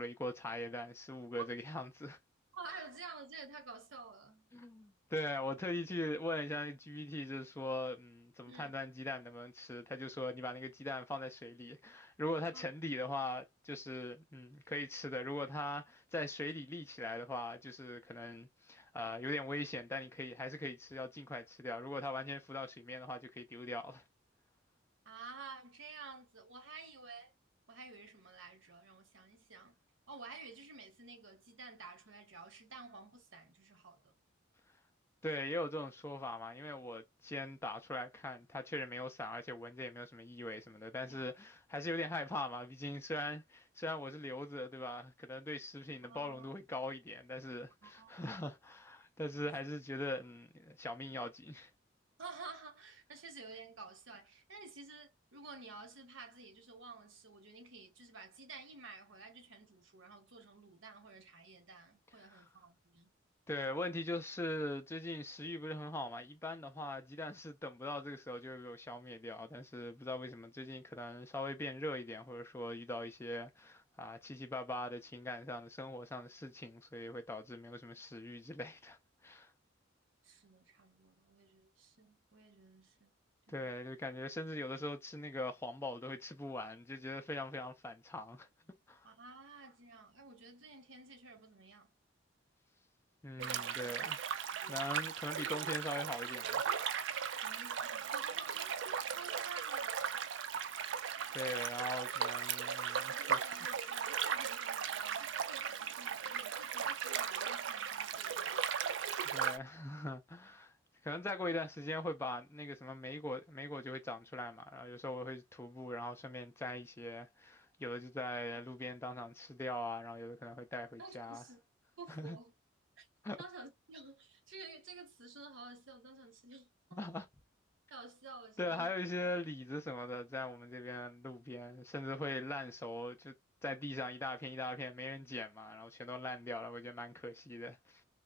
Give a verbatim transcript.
一锅茶叶蛋，十五个这个样子。哇，还有这样的，这也太搞笑了。嗯，对，我特意去问了一下 G P T， 就是说，嗯，怎么判断鸡蛋能不能吃？他就说你把那个鸡蛋放在水里，如果它沉底的话，就是嗯可以吃的；如果它在水里立起来的话，就是可能呃有点危险，但你可以还是可以吃，要尽快吃掉。如果它完全浮到水面的话，就可以丢掉了。啊，这样子，我还以为我还以为什么来着？让我想一想。哦，我还以为就是每次那个鸡蛋打出来，只要是蛋黄不散就是好的。对，也有这种说法嘛，因为我先打出来看，它确实没有散，而且闻着也没有什么异味什么的，但是还是有点害怕嘛，毕竟虽然虽然我是留子，对吧？可能对食品的包容度会高一点，但是但是还是觉得嗯小命要紧。那确实有点搞笑哎。那你其实如果你要是怕自己就是忘了吃，我觉得你可以就是把鸡蛋一买回来就全煮熟，然后做成卤蛋或者茶叶蛋，会很好吃。对，问题就是最近食欲不是很好嘛，一般的话鸡蛋是等不到这个时候就会被我消灭掉，但是不知道为什么最近可能稍微变热一点，或者说遇到一些啊七七八八的情感上的生活上的事情，所以会导致没有什么食欲之类的。是的，差不多，我也觉得是，我也觉得是。对，就感觉甚至有的时候吃那个黄堡都会吃不完，就觉得非常非常反常。啊，这样，哎，我觉得最近天气确实不怎么样。嗯，对，可能可能比冬天稍微好一点吧。对，然后可能、嗯、对，可能再过一段时间会把那个什么莓果莓果就会长出来嘛，然后有时候我会徒步，然后顺便摘一些，有的就在路边当场吃掉啊，然后有的可能会带回家。当场吃掉，这个这个词说的好好笑，当场吃掉，搞笑了。对，还有一些李子什么的，在我们这边路边，甚至会烂熟，就在地上一大片一大片，没人捡嘛，然后全都烂掉了，我觉得蛮可惜的。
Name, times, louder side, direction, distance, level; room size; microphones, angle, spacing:
voice 1, 0.0-2.2 4.5-24.0 35.2-51.7 63.5-79.0 79.2-79.5 83.5-88.5 88.9-89.1 93.2-94.2 94.6-96.8 100.7-100.9 101.3-103.5 109.2-110.7 111.0-121.4 122.1-122.4 123.2-123.4 126.9-127.3 128.6-133.3 133.6-138.0, left 1 dB, 15° left, 0.3 m, -42 dB
voice 2, 2.5-4.5 8.5-8.8 12.5-12.6 25.0-27.3 27.7-29.8 30.1-34.1 41.1-41.3 46.0-46.6 47.8-48.4 49.3-49.5 52.2-63.1 80.2-83.2 83.5-83.7 89.0-91.9 93.4-94.2 94.5-95.0 97.4-98.9 99.1-100.3 103.1-108.6 118.2-118.6 121.0-121.6 122.0-122.5 123.0-123.1 123.4-127.0 127.9-129.0, right 4 dB, 90° right, 1.0 m, -52 dB
sound 1, 93.4-109.6, right 7 dB, 70° right, 0.3 m, -37 dB
3.0 x 2.2 x 2.3 m
head